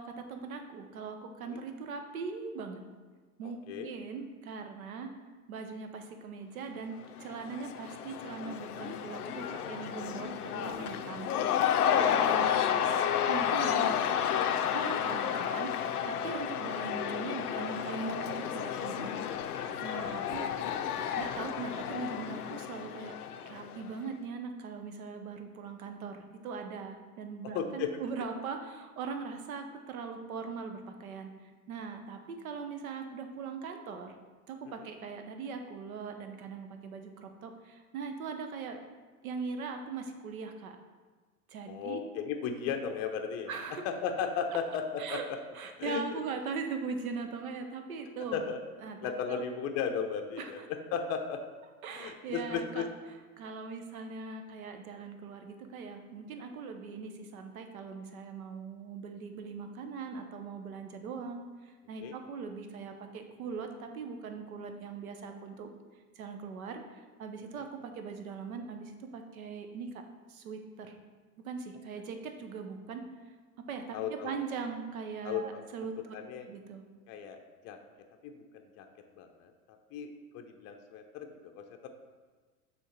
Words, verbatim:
Kata temen aku, kalau aku kantor itu rapi banget. Oke. Mungkin karena bajunya pasti kemeja dan celananya pasti celana berbahan yang dipakai di kantor ya. Jadi mungkin bajunya pasti elegan, tapi untuk belanjanya bukan yang besar-besar sih. Nah, tapi nggak tahu kenapa temen-temen aku selalu kayak rapi banget nih anak kalau misalnya baru pulang kantor, itu ada. Dan bahkan Oke. beberapa orang ngerasa aku terlalu formal berpakaian. Nah, tapi kalau misalnya aku udah pulang kantor, itu aku pakai Mhm. kayak tadi ya kulot dan kadang pakai baju crop top. Nah, itu ada kayak yang ngira aku masih kuliah, Kak. Jadi Oke, ini pujian dong ya berarti ya? ya aku nggak tahu itu pujian atau enggak ya, tapi itu. Nah, tapi Kelihatan kalau lebih muda dong berarti kan. Terus terus ya, Kak, terus? kalau misalnya kayak jalan keluar gitu, kayak mungkin aku lebih ini sih santai kalau misalnya mau beli-beli makanan atau mau belanja doang. Nah, itu Oke. aku lebih kayak pakai kulot, tapi bukan kulot yang biasa aku untuk jalan keluar. Habis itu Mhm. aku pakai baju dalaman, habis itu pakai ini, Kak, sweater. Bukan sih, kayak jaket juga bukan. Apa ya, tapi Tahu dia tahu. panjang Tahu kayak tahu, selutut bentukannya gitu. kayak jaket, tapi bukan jaket banget, tapi kalau dibilang sweater juga kalau sweater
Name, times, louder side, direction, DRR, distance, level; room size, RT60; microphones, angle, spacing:
voice 1, 0.0-2.8 3.4-5.1 5.5-11.3 12.1-12.8 13.3-13.9 14.7-19.1 19.8-20.5 21.2-23.1 23.4-31.3 31.7-34.1 34.5-38.8 39.2-40.8 41.5-42.0 43.5-44.0 44.5-44.6 45.0-48.5 48.8-49.4 50.4-50.6 51.8-61.4 61.9-65.7 66.2-66.8 67.2-69.9 70.3-71.0 71.4-73.0 73.7-76.2 76.5-76.8, right 5 dB, 70° right, 5 dB, 0.8 m, -40 dB
Cheering / Crowd, 7.0-23.9, left 9 dB, 80° left, 0.5 m, -31 dB
voice 2, 13.5-13.9 14.3-14.5 19.7-19.8 27.5-27.9 41.7-43.5 43.8-45.2 45.8-46.0 48.3-48.6 49.0-50.6 50.9-51.4 51.9-52.8 62.0-62.1 73.9-74.3 75.2-75.6 76.1-76.5 77.1-77.4 77.6-77.8 78.2-78.3 78.8-78.9 79.2-79.5 79.9-80.1 80.3-81.3 81.8-81.9, left 7 dB, 35° left, 5 dB, 0.6 m, -35 dB
6.2 x 3.6 x 4.2 m, 1.4 s
figure-of-eight pair, 85°, 44 cm